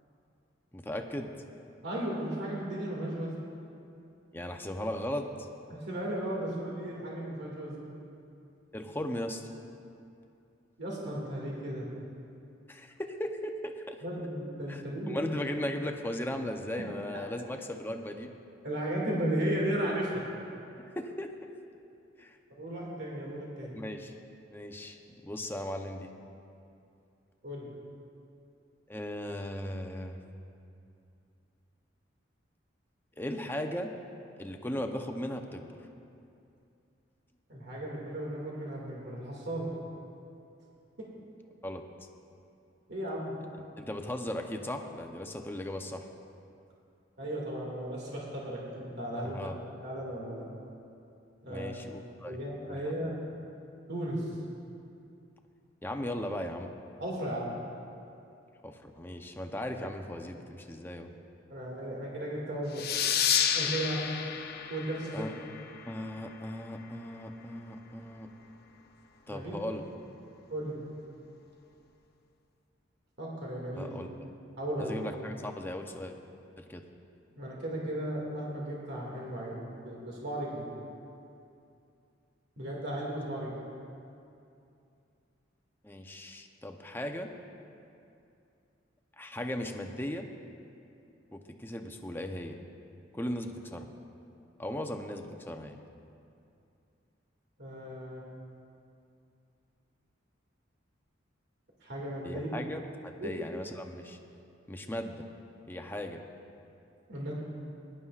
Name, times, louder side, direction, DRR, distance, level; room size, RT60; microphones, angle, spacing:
voice 1, 0.7-1.3 4.3-5.3 8.7-9.4 12.7-14.0 14.7-18.3 20.8-21.5 22.2-22.4 23.8-24.1 24.5-25.0 25.2-26.1 28.9-30.2 33.2-33.9 34.4-35.8 41.6-41.8 43.8-46.0 49.2-49.6 51.5-52.4 52.6-52.8 55.8-56.7 58.6-61.1 65.1-65.5 65.9-68.3 69.3-69.8 73.7-74.1 74.8-76.1 76.6-76.8 85.8-87.3 89.2-90.3 91.3-92.6 93.1-93.9 94.6-95.8 102.2-104.2 104.7-105.2 105.7-106.2, left 1 dB, 10° left, 4 dB, 0.7 m, -37 dB
voice 2, 1.8-3.4 5.7-7.8 10.8-11.9 14.0-15.2 18.6-20.2 22.6-23.7 27.4-27.7 37.5-39.7 41.0-41.1 42.9-43.4 47.2-49.4 49.8-50.4 51.4-51.7 52.3-53.1 53.9-54.2 57.0-57.5 61.5-62.8 63.5-64.1 64.7-65.3 69.3-69.6 70.5-70.8 73.2-74.0 74.6-75.0 77.4-80.6 82.6-83.5 97.6-98.2 101.8-102.5 103.2-103.3 107.1-107.3, right 1 dB, 65° right, -3 dB, 2.2 m, -35 dB
sound 1, 62.8-66.0, left 8 dB, 55° left, 0.7 m, -30 dB
20.0 x 11.0 x 2.4 m, 2.6 s
head